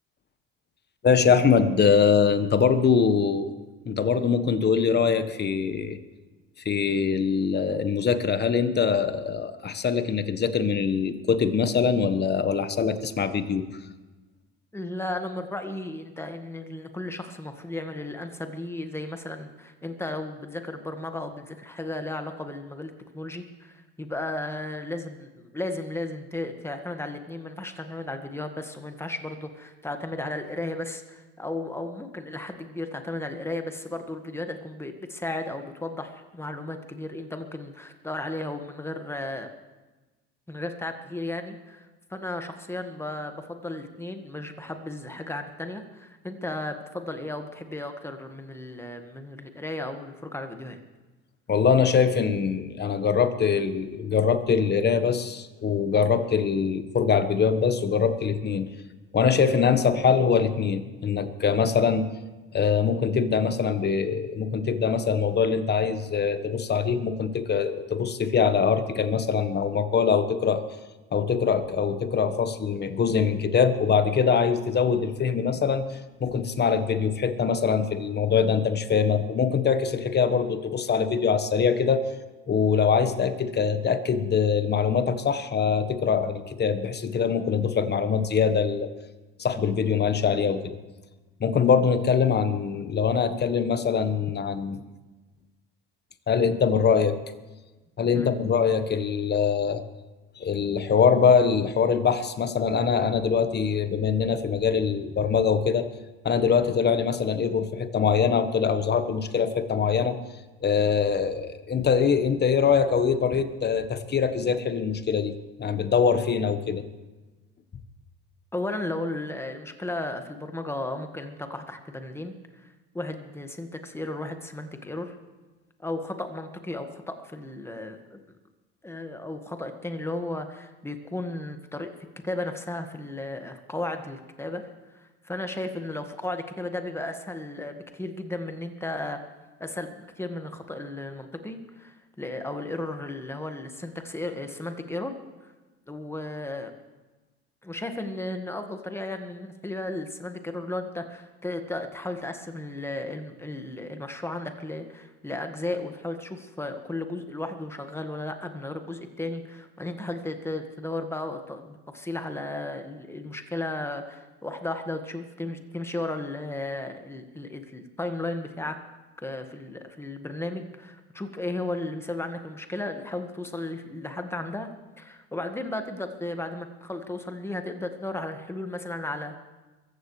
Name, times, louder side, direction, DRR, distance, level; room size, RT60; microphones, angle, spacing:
voice 1, 1.0-3.5 3.8-6.0 6.6-13.6 51.5-58.7 59.1-62.1 62.5-70.6 71.1-75.9 76.2-82.1 82.5-88.9 89.4-90.7 91.4-94.8 96.3-97.2 98.0-99.8 100.4-105.9 106.2-110.2 110.6-116.8, left 6 dB, 35° left, 11 dB, 1.3 m, -23 dB
voice 2, 14.7-39.5 40.5-50.8 98.1-98.4 118.5-125.2 125.8-128.2 128.8-132.0 132.2-139.2 139.6-145.1 145.4-145.5 145.9-146.7 147.6-168.8 169.2-174.7 175.0-179.4, left 2 dB, 10° left, 6 dB, 1.8 m, -34 dB
23.0 x 15.0 x 3.3 m, 1.2 s
hypercardioid pair, 70°, 31 cm